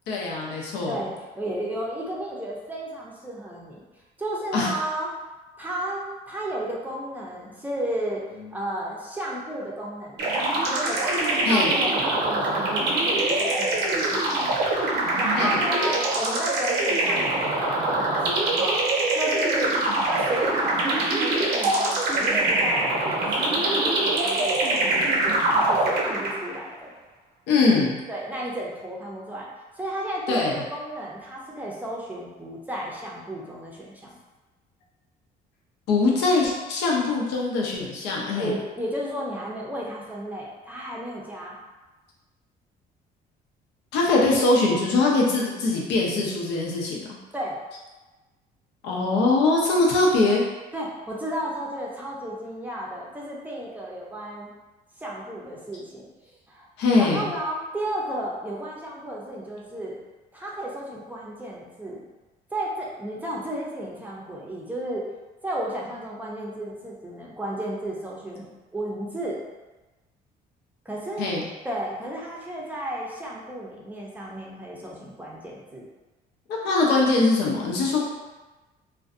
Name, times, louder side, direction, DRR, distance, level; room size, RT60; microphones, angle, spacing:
voice 1, 0.1-1.0 4.5-4.7 11.5-11.7 15.3-15.6 27.5-28.0 30.3-30.5 35.9-38.5 43.9-47.0 48.8-50.4 56.8-57.3 71.2-71.4 76.6-78.0, left 3 dB, 90° left, -2 dB, 0.6 m, -22 dB
voice 2, 0.9-3.8 4.2-5.1 5.6-8.2 8.5-14.6 15.2-18.8 19.1-19.7 20.0-26.9 28.1-29.5 29.8-34.2 38.4-41.6 47.3-47.6 50.7-54.5 55.0-56.7 57.0-59.9 60.3-62.1 62.5-65.0 65.4-69.4 70.9-71.3 71.6-75.8, right 1 dB, 10° right, -4 dB, 0.5 m, -33 dB
sound 1, 10.2-26.6, right 2 dB, 75° right, 0.6 m, -24 dB
2.5 x 2.2 x 2.4 m, 1.2 s
cardioid pair, 110°, 17 cm